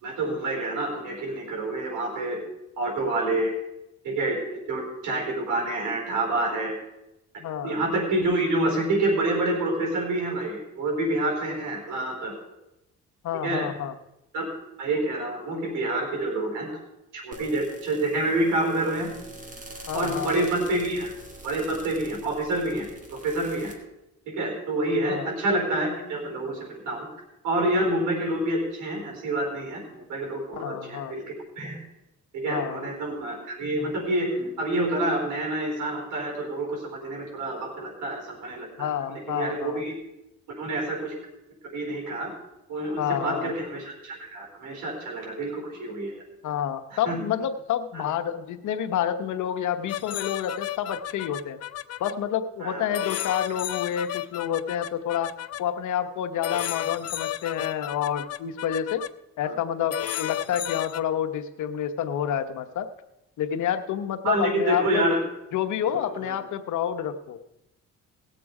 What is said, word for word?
मैं तो मुंबई गया ना, तुम यकीन नहीं करोगे वहां पे ऑटो वाले, ठीक है, जो चाय की दुकानें हैं, ढाबा है, हाँ। यहाँ तक कि जो यूनिवर्सिटी के बड़े बड़े प्रोफेसर भी हैं भाई, वो भी बिहार से हैं ज्यादातर। हाँ ठीक है। हाँ हाँ। तब मैं ये कह रहा हूँ कि बिहार के जो लोग हैं छोटी जगह जगह में भी काम कर रहे हैं हाँ और हाँ बड़े पद पे भी हैं, बड़े पद पे भी हैं, ऑफिसर भी हैं, प्रोफेसर भी हैं। ठीक है, तो वही है, हाँ अच्छा लगता है जब लोगों से मिलता हूँ। और यार मुंबई के लोग भी अच्छे हैं, ऐसी बात नहीं है, मुंबई के लोग बहुत हाँ अच्छे हैं, हाँ दिल के टुकड़े हैं। ठीक है, और हाँ एकदम अ, ये मतलब कि अब ये होता है ना, अब नया नया इंसान होता है तो लोगों को समझने में थोड़ा वक्त लगता है, समय लगता है, हाँ लेकिन हाँ यार वो हाँ भी, उन्होंने ऐसा कुछ कभी नहीं कहा। वो उनसे बात हाँ करके हमेशा अच्छा लगा, हमेशा अच्छा लगा, दिल को खुशी हुई है। हाँ। सब मतलब सब भारत, जितने भी भारत में लोग या विश्व में लोग रहते हैं सब अच्छे ही होते हैं। बस मतलब होता है दो चार लोग हुए, कुछ लोग होते हैं तो थोड़ा वो अपने आप को ज़्यादा मॉडर्न समझते हैं और इस वजह से ऐसा मतलब लगता है कि हाँ थोड़ा बहुत डिस्क्रिमिनेशन हो रहा है तुम्हारे साथ। लेकिन यार तुम हाँ मतलब लेकिन अपने आप देखो पे यार, जो भी हो अपने आप पे प्राउड रखो।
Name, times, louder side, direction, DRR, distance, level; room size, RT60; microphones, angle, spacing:
voice 1, 0.0-2.4 2.8-3.5 4.0-6.7 7.6-12.3 13.4-13.7 14.3-14.4 14.8-16.8 17.1-19.1 19.9-21.1 21.4-23.7 24.3-27.1 27.4-29.8 30.1-31.8 32.3-38.9 39.3-39.9 40.6-41.1 41.7-42.3 42.7-46.2 46.9-47.2 47.9-48.0 52.6-52.9 59.4-59.6 64.2-65.2 65.9-66.4, right 1 dB, 85° right, 0 dB, 4.6 m, -28 dB
voice 2, 7.4-7.7 13.2-14.0 19.9-20.3 25.0-25.3 30.6-31.1 32.5-32.9 38.8-39.8 43.0-43.5 46.4-51.6 52.0-55.3 55.6-59.0 59.4-62.9 63.4-65.0 65.5-67.4, left 9 dB, 75° left, 8 dB, 1.0 m, -29 dB
sound 1, 17.3-23.7, right 2 dB, 25° right, 2.3 m, -44 dB
sound 2, 49.9-52.1 52.9-55.6 56.4-59.1 59.9-61.0, left 13 dB, 55° left, 0.5 m, -32 dB
18.0 x 7.8 x 4.9 m, 0.92 s
cardioid pair, 90°, 30 cm